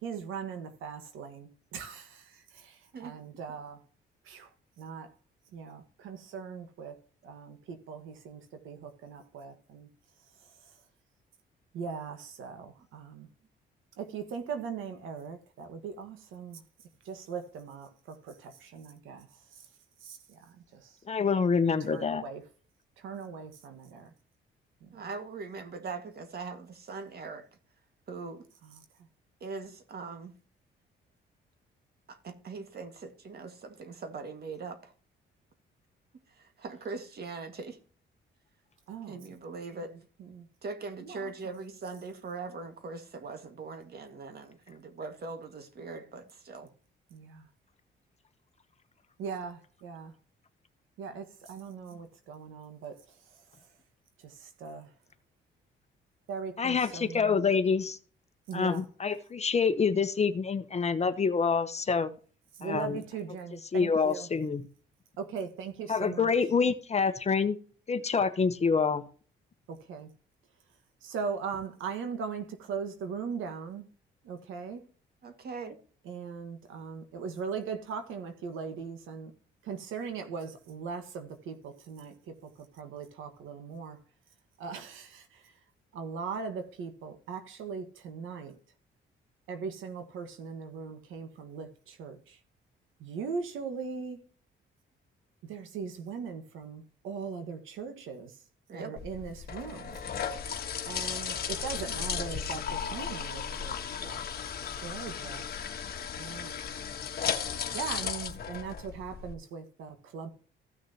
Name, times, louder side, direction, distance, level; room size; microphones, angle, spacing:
voice 1, 0.0-3.8 4.2-4.5 4.8-5.1 5.5-7.0 7.2-9.9 11.7-13.3 14.0-16.6 17.0-19.3 20.0-21.0 21.9-22.4 23.0-24.1 24.8-25.0 38.9-39.2 40.2-40.5 41.0-41.3 47.1-47.5 49.2-50.1 51.0-53.0 54.2-54.9 56.3-57.4 58.5-58.8 62.6-64.3 65.2-66.3 69.7-70.1 71.0-73.9 74.2-74.8 76.0-79.3 79.7-82.4 82.8-84.0 84.6-85.4 85.9-88.5 89.5-92.4 93.0-94.2 95.4-98.3 98.7-100.0 100.8-103.7 104.0-104.2 104.8-105.6 106.2-106.5 107.7-110.3, right 6 dB, 85° right, 1.5 m, -39 dB
voice 2, 2.9-3.6 24.9-27.5 28.1-28.5 29.4-30.3 32.1-34.9 36.3-37.8 39.1-39.9 40.6-46.7 51.9-52.0 75.2-75.8 98.7-98.9, right 4 dB, 50° right, 1.9 m, -41 dB
voice 3, 21.1-22.2 56.6-58.0 58.5-62.1 62.6-63.0 63.7-64.6 65.9-67.6 67.9-69.0, left 5 dB, 35° left, 1.0 m, -27 dB
sound 1, 99.0-109.3, left 7 dB, 50° left, 1.3 m, -35 dB
15.0 x 6.5 x 2.9 m
cardioid pair, 90°, 20 cm